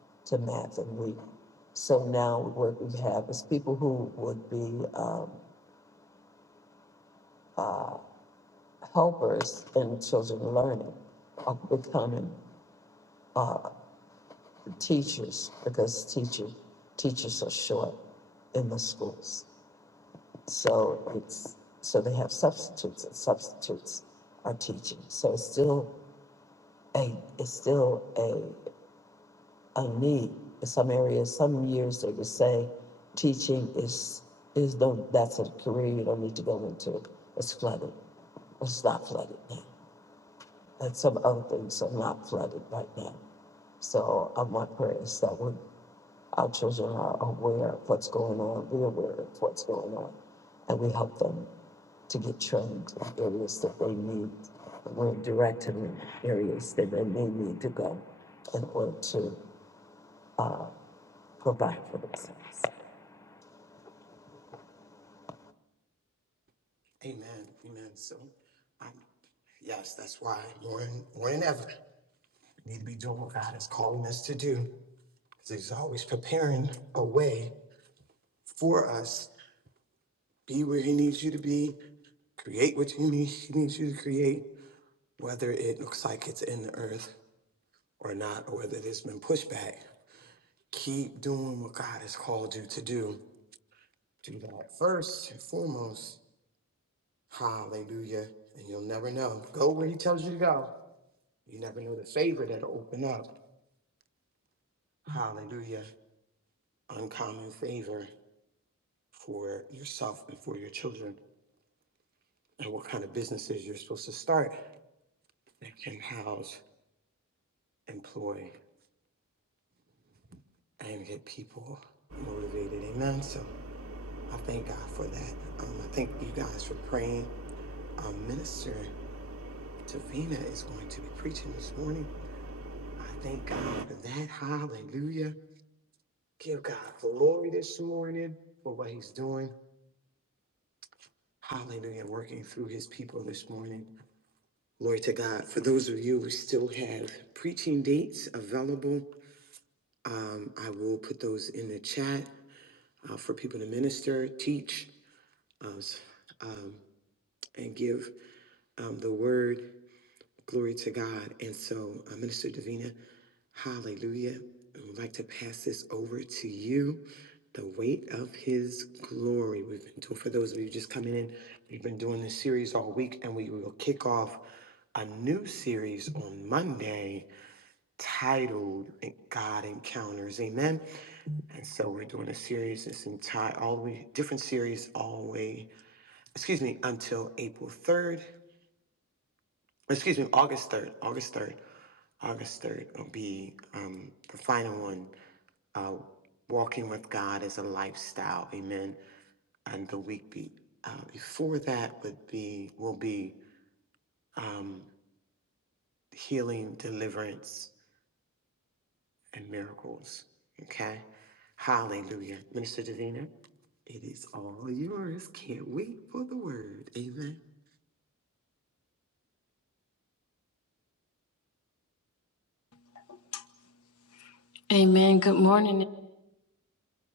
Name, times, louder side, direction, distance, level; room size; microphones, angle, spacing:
voice 1, 0.2-1.3 1.8-5.4 7.6-8.1 8.8-10.9 11.4-12.4 13.3-13.8 14.3-16.5 17.0-17.9 18.5-19.4 20.5-24.0 24.4-25.9 26.9-28.7 29.7-37.1 37.3-65.5, left 1 dB, 15° left, 1.0 m, -31 dB
voice 2, 67.0-68.3 68.8-69.0 69.6-71.8 72.7-74.7 75.5-77.5 78.6-79.5 80.5-81.8 82.4-84.8 85.2-87.2 88.0-90.3 90.7-93.2 94.2-96.2 97.3-100.7 101.5-103.3 105.1-105.9 106.9-108.1 109.2-111.2 112.6-114.7 115.6-116.6 117.9-118.6 120.3-120.4 120.8-121.9 122.2-123.5 124.3-127.3 127.6-127.7 128.0-128.9 129.9-132.1 133.0-135.3 136.4-138.4 138.6-139.5 141.4-143.9 144.8-149.0 150.0-154.9 155.6-156.8 157.5-158.4 158.8-159.7 160.5-163.2 163.5-164.4 164.7-177.7 178.0-188.3 189.9-195.3 195.7-196.0 196.5-199.2 199.7-200.5 200.8-203.3 204.3-204.9 206.1-207.7 209.3-210.2 210.6-213.3 213.9-217.4, right 3 dB, 40° right, 1.0 m, -34 dB
sound 1, 122.1-133.8, right 1 dB, 75° right, 1.5 m, -41 dB
voice 3, 224.7-225.8, left 3 dB, 90° left, 1.4 m, -21 dB
27.5 x 27.5 x 7.6 m
head